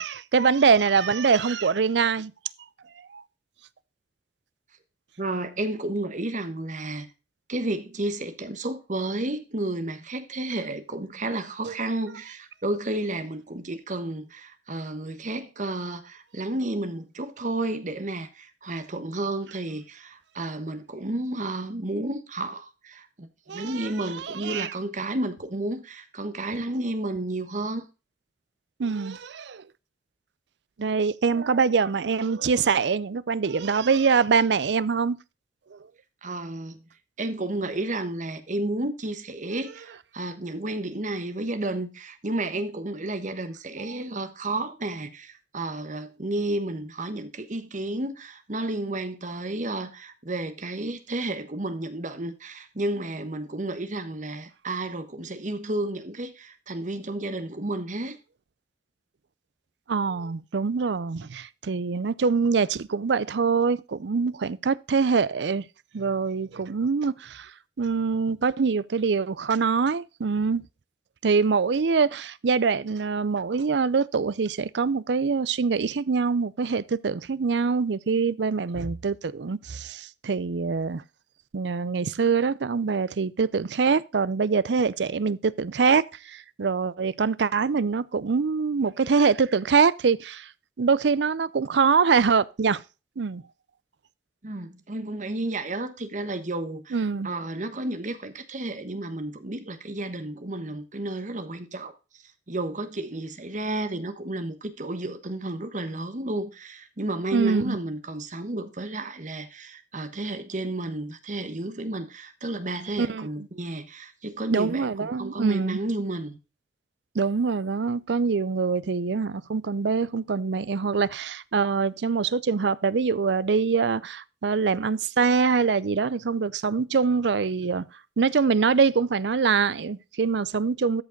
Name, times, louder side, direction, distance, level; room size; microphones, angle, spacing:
voice 1, 0.0-2.3 3.0-3.2 11.6-11.7 23.5-24.7 28.8-29.6 30.8-35.2 35.7-35.8 39.5-39.6 43.9-44.0 59.9-65.6 65.9-70.6 71.2-81.0 81.5-90.5 90.8-92.8 93.2-93.4 96.9-97.3 107.3-107.8 113.0-113.3 114.5-115.8 117.1-127.9 128.2-131.0, right 5 dB, 75° right, 0.5 m, -24 dB
voice 2, 5.2-7.1 7.5-23.3 23.5-27.8 36.2-36.8 37.2-58.2 94.4-97.0 97.2-101.9 102.5-116.4, right 2 dB, 45° right, 1.2 m, -32 dB
13.5 x 5.2 x 3.8 m
head